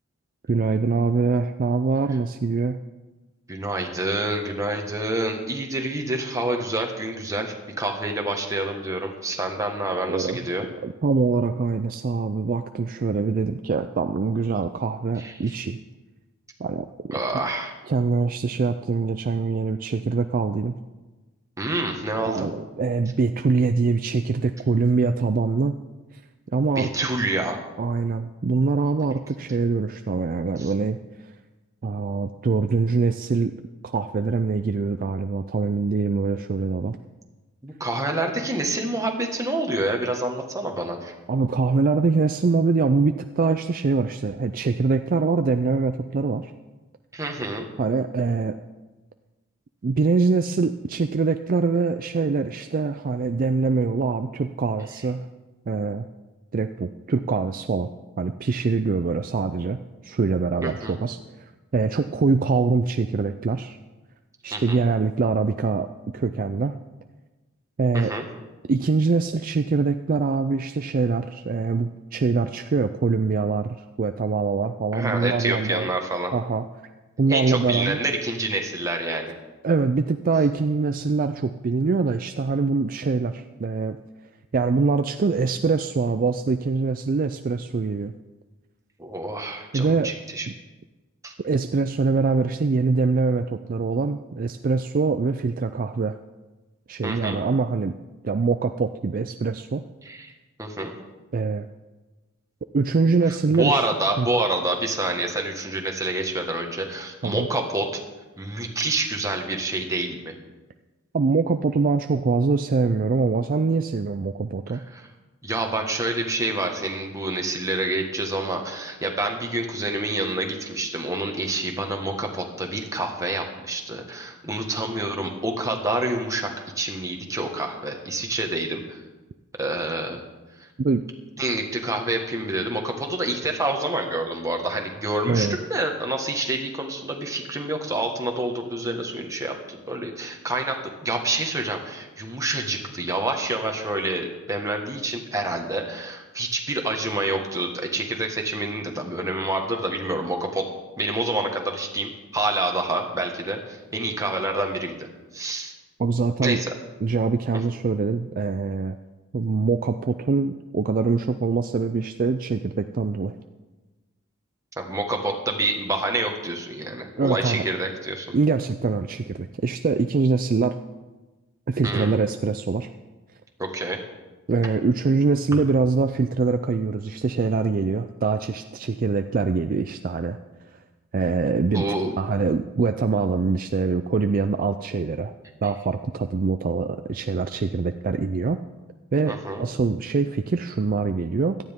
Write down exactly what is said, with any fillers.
Günaydın abi. Ne haber? Nasıl gidiyor? Günaydın, günaydın. İyidir, iyidir. Hava güzel, gün güzel. Bir kahveyle başlayalım diyorum. Senden ne haber, nasıl gidiyor? Tam olarak aynısı abi. Baktım şöyle bir dedim ki "Evet, ben bunu güzel kahve içeyim. Hani Ah. kendime işte şey yaptım. Geçen gün yeni bir çekirdek aldıydım. Hmm, ne aldın? Abi, e, Betulye diye bir çekirdek Kolombiya tabanlı. Ama artık Betulya. aynen. Bunlar abi artık şeye dönüştü ama ya galiba ne? Aa, dördüncü nesil kahvelere mi ne giriyor galiba? Tam emin değilim öyle söyledi adam. Bu kahvelerdeki nesil muhabbeti ne oluyor ya? Biraz anlatsana bana. Abi kahvelerdeki nesil muhabbeti ya bu bir tık daha işte şey var işte e, çekirdekler var demleme metotları var. Hı hı. Hani e, birinci nesil çekirdekler ve şeyler işte hani demleme yolu abi Türk kahvesi e, direkt bu Türk kahvesi falan. Hani pişiriliyor böyle sadece suyla Hı beraber hı. çok az. E, çok koyu kavrum çekirdekler. Hı İşte hı. genellikle Arabika kökenli. Hı Ee, hı. ikinci nesil çekirdekler abi işte şeyler e, bu şeyler çıkıyor ya Kolombiyalar, Guatemala'lar falan Ha, bunlarla da Etiyopyanlar falan. aha En bunlarla çok beraber bilinenler ikinci nesiller yani. evet bir tık daha ikinci nesiller çok biliniyor da işte hani bu şeyler e, yani bunlar çıkıyor da espresso abi aslında ikinci nesilde espresso geliyor. Oh, canım Ve çekti şimdi. espresso ile beraber işte yeni demleme metotları olan espresso ve filtre kahve Hı şey yani hı. ama hani ya moka pot gibi espresso. Hı hı. E, Üçüncü nesiller Bu işte. arada, Hı, bu arada bir saniye sen üçüncü nesile geçmeden önce tamam. Moka Pot müthiş güzel bir şey değil mi? Ama moka potu ben çok fazla sevmiyorum ama sen niye seviyorsun moka potu? Ya bak şöyle bir şey var senin bu nesillere geçeceğiz ama ya ben bir gün kuzenimin yanına gitmiştim. Onun eşi bana Moka Pot'ta bir kahve yapmıştı. Unutamıyorum, o kadar yumuşak içimliydi ki o kahve. İsviçre'deydim. Ee, Böyle- gitti kahve yapayım bir dedim. Moka Pot'u da ilk defa o zaman gördüm bu arada. Hani görmüştüm Evet. de nasıl işlediği konusunda bir fikrim yoktu. Altına doldurdu, üzerine suyunu şey yaptı. Böyle kaynattı. Ya bir şey söyleyeceğim. Yumuşacıktı. Yavaş yavaş böyle demlendiği için herhalde hiçbir acıma yoktu. E, Çekirdek seçiminin de tabii önemi vardır da bilmiyorum. Moka Pot benim o zamana kadar içtiğim, hala daha belki de en iyi kahvelerden biriydi. Abi zaten Neyse. cevabı Hı kendin söyledin. Ee, moka potun o kadar yumuşak olma sebebi işte çekirdekten dolayı. hı. Moka Pot'ta bir bahane yok diyorsun yani. Olay Evet abi. çekirdek diyorsun. Gerçekten öyle çekirdek. İşte ikinci nesiller filtreler, Hmm, espressolar. okey. Ee, üçüncü nesilde biraz daha filtrelere kayıyoruz. İşte şeyler geliyor. Daha çeşitli çekirdekler geliyor işte hani. Ee, bir tık Bu daha hani Guatemala'nın işte Kolombiya'nın alt şeyleri. Daha farklı tadı notalı şeyler, çekirdekler iniyor. hı Ve hı. asıl şey fikir şunlar geliyor.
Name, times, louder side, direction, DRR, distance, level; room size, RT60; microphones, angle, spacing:
voice 1, 0.5-2.8 10.1-10.4 10.8-15.8 16.6-16.9 17.3-17.4 17.9-20.7 22.3-25.7 26.5-26.9 27.8-31.0 31.8-33.5 33.8-37.0 41.3-46.5 47.8-48.6 49.8-55.2 55.7-56.1 56.5-57.9 58.2-63.8 64.4-65.9 66.1-66.8 67.8-68.1 68.7-75.9 76.3-76.7 77.2-78.0 79.6-84.0 84.5-88.1 89.7-90.1 90.5-90.6 91.4-96.2 96.9-97.9 98.2-99.8 101.3-101.7 102.7-103.8 104.2-104.3 107.2-107.5 111.1-114.8 130.8-131.0 135.3-135.6 156.0-156.6 157.0-159.0 159.3-163.3 167.2-167.6 168.3-170.8 171.7-172.9 174.5-180.4 181.1-181.8 182.2-185.3 185.6-188.6 189.1-191.6, right 4 dB, 45° right, 8 dB, 0.4 m, -23 dB
voice 2, 3.5-10.7 15.2-15.3 17.1-17.7 21.6-22.5 26.8-27.6 29.0-29.1 30.6-30.7 37.6-41.1 47.1-47.6 60.6-61.0 64.5-64.8 67.9-68.3 74.9-76.3 77.3-79.3 89.0-90.5 91.2-91.3 97.0-97.4 100.0-100.3 100.6-100.9 103.3-108.0 108.4-110.3 114.9-115.0 115.4-129.0 129.6-130.2 130.6-130.7 131.4-150.7 151.0-155.1 155.3-155.7 156.4-156.7 164.8-168.3 171.8-172.2 173.6-174.0 181.7-182.1 189.3-189.6, right 2 dB, 15° right, 2 dB, 1.5 m, -27 dB
17.0 x 12.5 x 3.6 m, 1.2 s
head